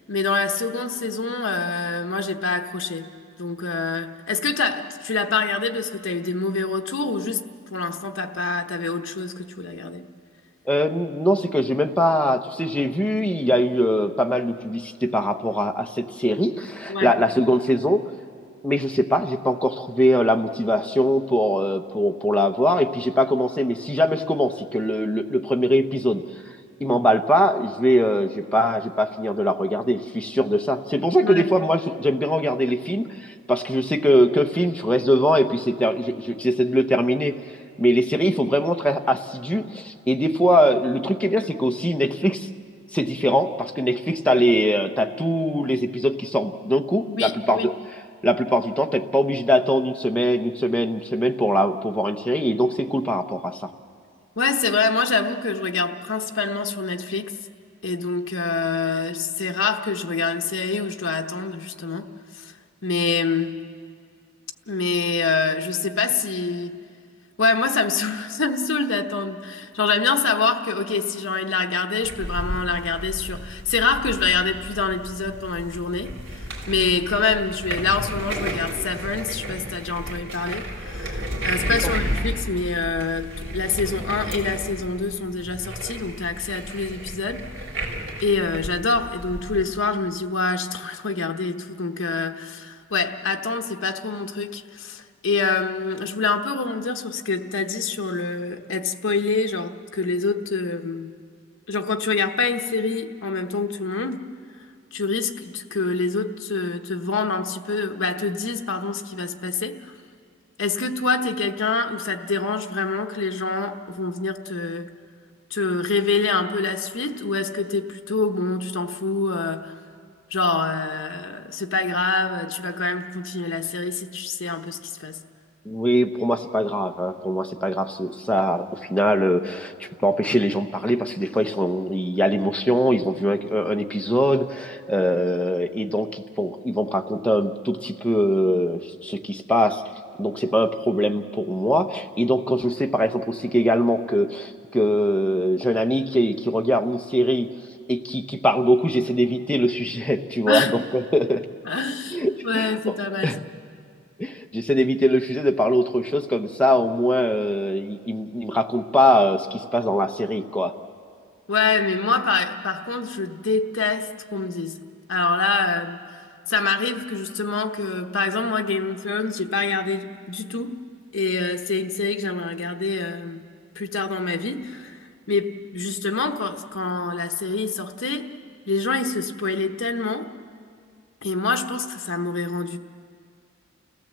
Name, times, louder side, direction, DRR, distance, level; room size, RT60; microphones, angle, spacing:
voice 1, 0.1-3.1 3.4-7.4 7.7-10.1 16.9-17.1 31.2-31.5 47.1-47.7 54.4-57.3 57.8-62.1 62.3-62.5 62.8-63.6 64.7-66.8 67.4-87.4 88.2-101.1 101.7-104.2 104.9-109.8 110.6-114.9 115.5-119.7 120.3-125.2 150.5-150.7 151.6-153.3 161.5-164.8 165.1-166.0 166.5-170.8 171.1-173.4 173.8-175.0 175.3-178.3 178.7-180.3 181.2-182.8, left 4 dB, 65° left, 5 dB, 1.0 m, -25 dB
voice 2, 10.7-18.0 18.6-26.2 26.8-37.4 37.8-42.5 42.9-47.7 48.2-53.7 81.6-81.9 125.6-129.7 130.0-139.8 140.2-147.5 147.9-151.4 152.1-152.9 153.2-153.4 154.2-160.7, equal, 5° left, 4 dB, 0.8 m, -22 dB
sound 1, 72.0-89.6, right 1 dB, 65° right, 4.6 m, -32 dB
29.5 x 17.0 x 7.6 m, 2.2 s
head